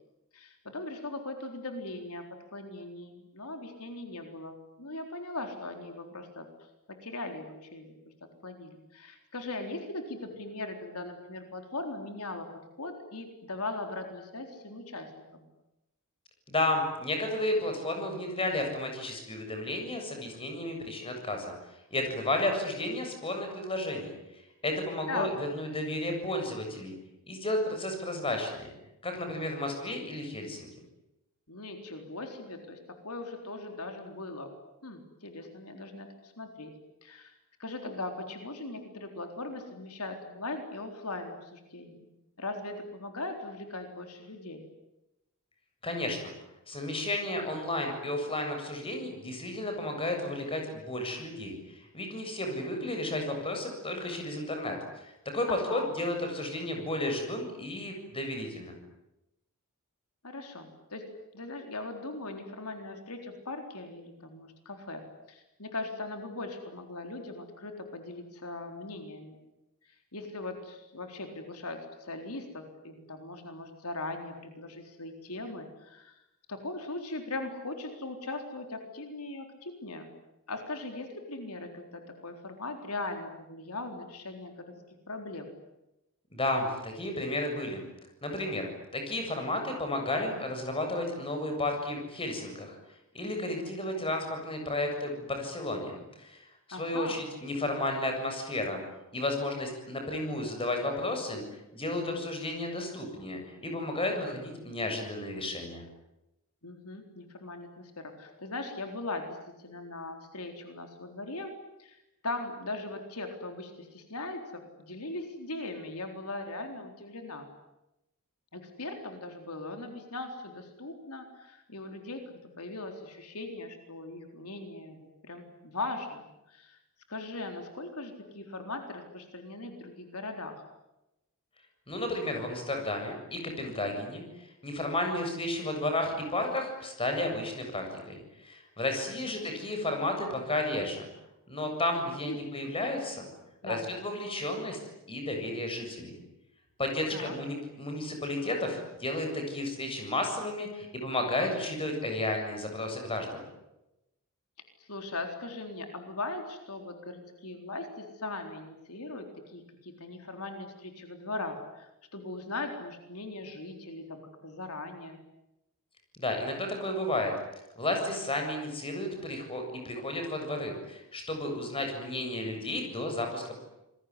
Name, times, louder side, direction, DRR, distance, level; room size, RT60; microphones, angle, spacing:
voice 1, 0.3-2.2 2.5-6.5 6.9-8.1 8.4-12.5 12.8-15.5 25.1-25.3 31.5-34.5 34.8-36.7 37.0-37.3 37.6-42.1 42.4-44.7 55.5-55.9 60.2-61.1 61.3-69.4 69.8-76.2 76.5-80.1 80.5-84.7 85.1-85.5 96.7-97.3 106.6-111.5 111.8-112.0 112.2-117.5 118.5-126.8 127.1-130.6 139.2-139.4 142.3-142.4 142.6-142.7 143.6-143.9 147.1-147.3 154.8-165.2, left 2 dB, 80° left, 5 dB, 4.1 m, -39 dB
voice 2, 16.5-21.5 21.9-26.9 27.2-28.7 29.0-30.7 45.8-46.3 46.7-58.7 86.3-87.9 88.2-88.7 88.9-92.8 93.1-98.8 99.1-101.4 101.7-105.8 131.9-141.1 141.5-143.3 143.6-143.8 144.0-144.8 145.1-146.2 146.8-153.4 166.2-167.3 167.8-173.6, left 1 dB, 25° left, 4 dB, 7.7 m, -32 dB
27.5 x 22.0 x 9.9 m, 0.91 s
head